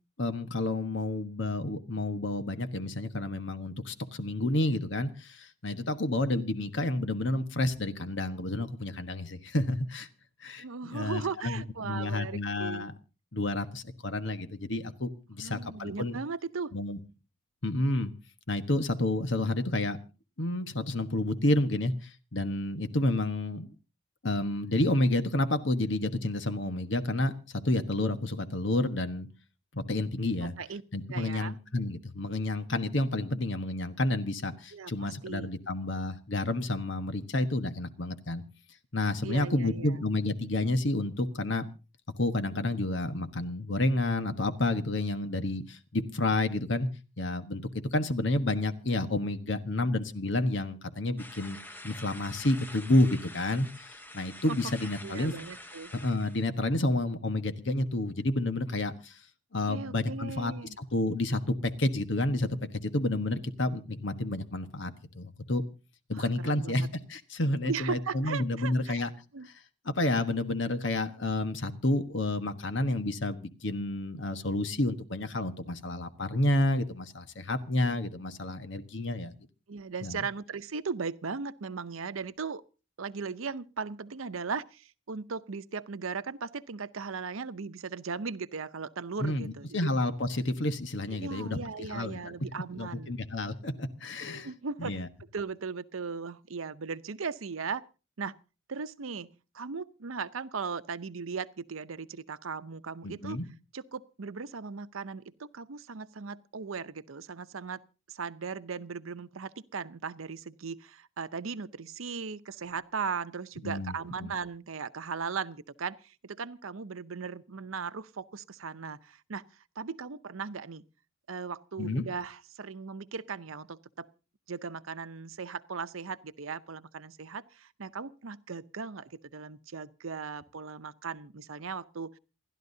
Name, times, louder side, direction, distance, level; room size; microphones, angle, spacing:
voice 1, 0.2-10.1 10.4-12.9 13.3-16.2 16.7-17.0 17.6-18.1 18.5-20.0 20.4-23.7 24.2-29.3 29.7-30.5 30.9-38.4 38.9-41.7 42.2-46.9 47.2-51.6 51.8-55.3 55.9-59.2 59.5-65.6 66.1-69.1 69.8-79.4 80.0-80.2 89.2-92.3 92.8-94.5 94.8-95.1 103.0-103.4 113.6-114.3 121.8-122.0, left 2 dB, 65° left, 1.3 m, -30 dB
voice 2, 10.6-12.9 15.4-16.7 30.6-30.8 31.1-31.6 34.7-35.5 39.2-40.0 54.2-54.7 55.0-55.9 59.7-60.8 66.1-66.9 67.6-69.1 69.3-69.5 79.7-82.6 83.0-89.9 91.1-93.2 94.4-94.9 95.3-97.8 98.2-98.3 98.7-103.4 103.7-107.8 108.1-119.4 119.8-120.8 121.3-124.1 124.5-132.2, right 5 dB, 90° right, 0.7 m, -38 dB
sound 1, 51.2-56.5, left 1 dB, 10° left, 0.9 m, -46 dB
28.0 x 11.5 x 2.8 m
head